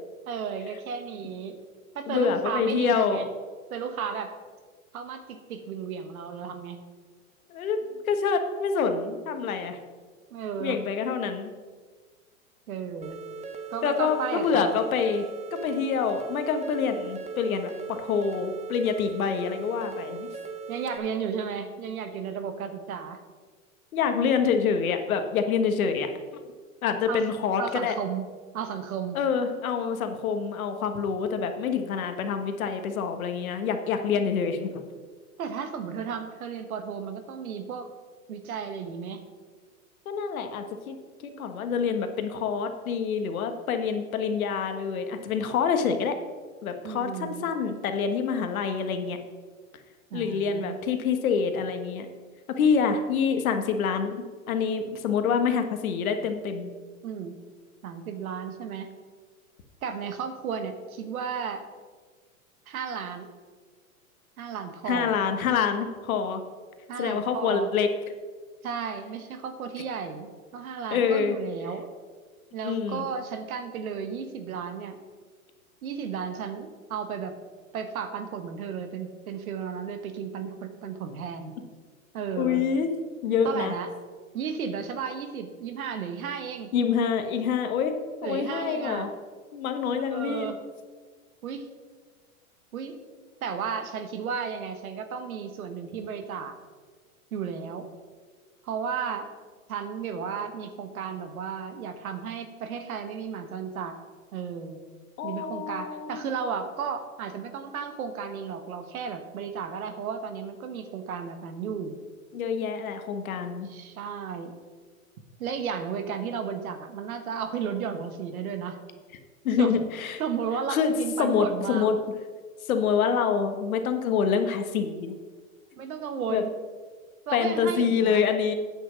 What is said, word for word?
เออก็แค่นี้ ถ้าเจอเบื่อก็ไปเที่ยวเจอลูกค้าแบบเข้ามาจิกจิกวิ่งเวียงเราเราทำไงก็เชิดไม่สนทำอะไรอ่ะเวียงไปก็เท่านั้นเออแล้วก็ก็เบื่อก็ไปก็ไปเที่ยวไม่ก็ไปเรียนไปเรียนแบบปโทปริญญาตรีใบอะไรก็ว่าไปยังอยากเรียนอยู่ใช่ไหมยังอยากอยู่ในระบบการศึกษาอยากเรียนเฉยๆอ่ะแบบอยากเรียนเฉยๆอ่ะอาจจะเป็นคอร์สก็ได้เอาสังคมเออเอาสังคมเอาความรู้แต่แบบไม่ถึงขนาดไปทำวิจัยไปสอบอะไรอย่างเงี้ยอยากอยากเรียนเฉยๆแต่ถ้าสมมติเธอทำเธอเรียนปโทมันก็ต้องมีพวกวิจัยอะไรอย่างงี้ไหมก็นั่นแหละอาจจะคิดคิดก่อนว่าจะเรียนแบบเป็นคอร์สดีหรือว่าไปเรียนปริญญาเลยอาจจะเป็นคอร์สเฉยๆก็ได้แบบคอร์สสั้นๆแต่เรียนที่มหาลัยอะไรเงี้ยหรือเรียนแบบที่พิเศษอะไรเงี้ยแล้วพี่อ่ะยี่สามสิบล้านอันนี้สมมติว่าไม่หักภาษีได้เต็มๆอืมสามสิบล้านใช่ไหมกับในครอบครัวเนี่ยคิดว่าห้าล้านห้าล้านพอห้าล้านห้าล้านพอแสดงว่าครอบครัวเล็กใช่ไม่ใช่ครอบครัวที่ใหญ่ก็ห้าล้านก็อยู่แล้วแล้วก็ฉันกันไปเลยยี่สิบล้านเนี่ยยี่สิบล้านฉันเอาไปแบบไปฝากปันผลเหมือนเธอเลยเป็นเป็นฟิลนั้นเลยไปกินปันผลปันผลแทนเอออุ้ยเยอะนะยี่สิบแล้วใช่ป่ะยี่สิบยี่ห้าหรือห้าเองยี่ห้าอีกห้าโอ้ยโอ้ยห้าเองอ่ะมักน้อยจังพี่อุ้ยอุ้ยแต่ว่าฉันคิดว่ายังไงฉันก็ต้องมีส่วนหนึ่งที่บริจาคอยู่แล้วเพราะว่าฉันแบบว่ามีโครงการแบบว่าอยากทำให้ประเทศไทยไม่มีหมาจรจัดเออนี่เป็นโครงการแต่คือเราอ่ะก็อาจจะไม่ต้องตั้งโครงการเองหรอกเราแค่แบบบริจาคก็ได้เพราะว่าตอนนี้มันก็มีโครงการแบบนั้นอยู่เยอะแยะแหละโครงการใช่และอีกอย่างในการที่เราบริจาคมันน่าจะเอาไปลดหย่อนภาษีได้ด้วยนะสมมติว่าเราสมมติสมมติสมมติว่าเราไม่ต้องกังวลเรื่องภาษีไม่ต้องกังวลแฟนตาซีเลยอันนี้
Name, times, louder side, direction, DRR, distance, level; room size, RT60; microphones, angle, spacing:
voice 1, 0.3-1.6 1.9-3.3 3.7-4.3 4.9-6.8 10.3-10.8 12.7-13.2 13.7-14.8 20.7-23.2 27.1-27.2 27.6-28.2 28.5-29.2 35.4-37.9 38.3-39.2 46.8-47.5 50.1-50.8 57.0-57.3 57.8-58.9 59.8-61.6 62.7-63.3 64.4-65.1 66.9-67.7 68.6-71.9 72.5-75.0 75.8-77.3 77.7-81.6 82.1-82.6 83.4-83.9 84.3-86.7 88.2-89.1 90.1-90.6 91.4-91.7 92.7-93.0 93.4-96.6 97.3-97.9 98.6-99.3 99.7-104.0 104.3-104.8 105.2-112.0 113.6-114.6 115.4-118.8 119.6-119.7 120.2-121.9 125.8-126.5 127.3-128.2, right 6 dB, 75° right, 8 dB, 1.5 m, -34 dB
voice 2, 2.1-3.2 7.5-9.8 10.6-11.5 13.8-20.3 23.9-26.4 26.8-28.0 29.1-34.8 40.0-41.0 41.2-46.1 46.6-49.2 50.1-52.1 52.5-56.7 64.9-66.4 67.0-67.9 70.9-71.4 72.6-73.1 82.4-82.9 83.2-83.8 86.7-88.0 88.2-89.1 89.5-90.5 105.2-106.2 112.3-113.7 119.4-120.2 120.7-120.9 121.2-122.0 122.7-125.1 126.3-126.4 127.3-128.5, left 6 dB, 75° left, 7 dB, 1.4 m, -26 dB
sound 1, 13.0-21.0, right 4 dB, 15° right, 1.0 m, -38 dB
8.8 x 6.3 x 6.3 m, 1.5 s
hypercardioid pair, 115°, 43 cm